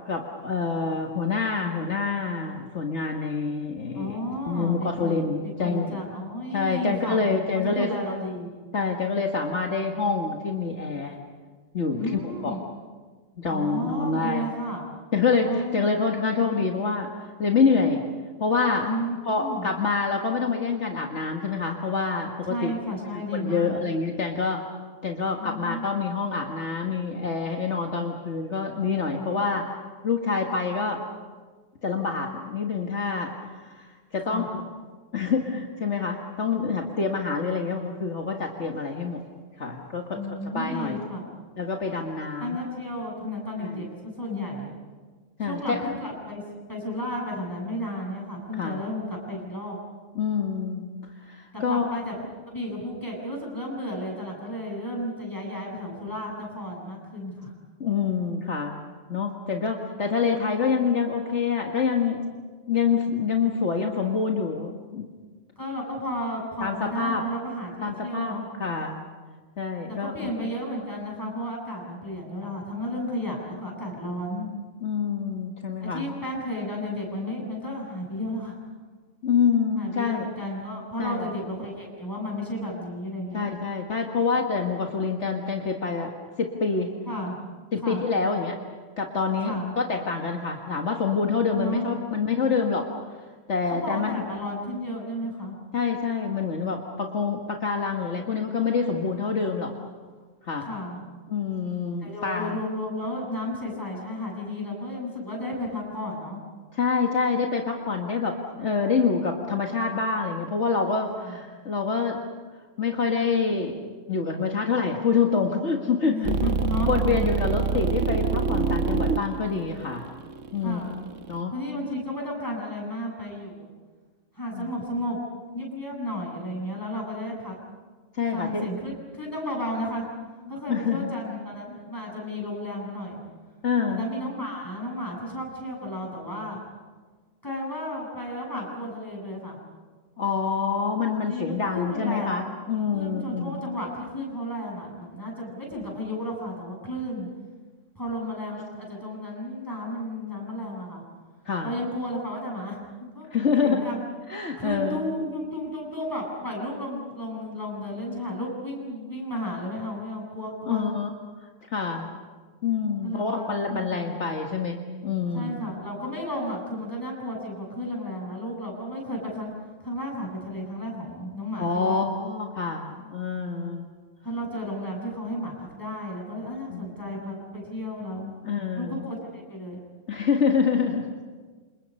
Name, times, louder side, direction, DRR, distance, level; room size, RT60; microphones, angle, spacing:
voice 1, 0.1-4.2 4.5-6.0 6.5-7.9 8.7-11.2 11.7-12.0 12.4-12.6 13.4-14.5 15.1-17.1 17.4-18.0 18.4-18.9 19.3-22.7 23.3-24.6 25.0-29.7 30.0-31.0 31.8-33.3 33.7-33.8 34.1-34.6 35.1-39.2 39.6-41.0 41.6-42.6 43.6-43.9 45.4-46.0 48.6-48.8 50.2-50.9 51.3-51.9 57.8-58.8 59.1-62.3 62.7-65.1 66.6-67.2 67.8-69.1 69.6-70.5 74.8-76.1 79.2-80.3 81.0-81.3 83.3-86.1 86.4-86.9 87.7-88.5 89.0-92.9 93.5-94.2 95.7-99.7 100.5-100.7 101.3-102.6 106.7-112.2 112.8-116.2 116.9-120.0 120.5-120.8 121.3-121.5 124.5-124.7 128.2-128.7 130.7-131.1 133.6-134.0 140.2-143.6 151.5-151.7 153.3-153.8 154.3-155.0 160.7-161.1 161.7-162.1 162.6-165.7 171.5-173.9 176.7-176.9 178.4-179.0 180.1-181.0, left 5 dB, 65° left, 1 dB, 2.0 m, -26 dB
voice 2, 3.9-8.5 11.9-12.6 13.4-14.9 15.4-15.9 18.8-19.7 22.5-23.8 25.3-25.9 34.2-34.5 40.1-41.3 42.4-44.7 45.5-46.4 46.7-49.8 51.5-52.1 52.5-57.5 65.6-68.5 69.9-74.5 75.8-78.6 79.8-83.5 87.1-87.4 87.8-88.0 89.4-89.7 91.6-91.9 93.7-95.6 100.6-101.1 102.0-106.4 111.1-111.4 116.0-116.9 120.6-121.0 121.5-123.7 124.3-125.2 125.5-127.5 128.3-130.1 130.5-133.2 133.9-136.6 137.4-139.6 141.2-142.4 142.9-147.3 147.9-151.0 151.6-153.3 153.6-154.0 154.4-160.8 163.0-164.1 165.3-169.5 169.8-172.1 174.2-178.3 178.8-179.8, left 1 dB, 15° left, -2 dB, 8.0 m, -33 dB
sound 1, 116.2-121.4, right 5 dB, 75° right, 1.4 m, -26 dB
29.0 x 27.5 x 5.5 m, 1.4 s
omnidirectional pair, 1.3 m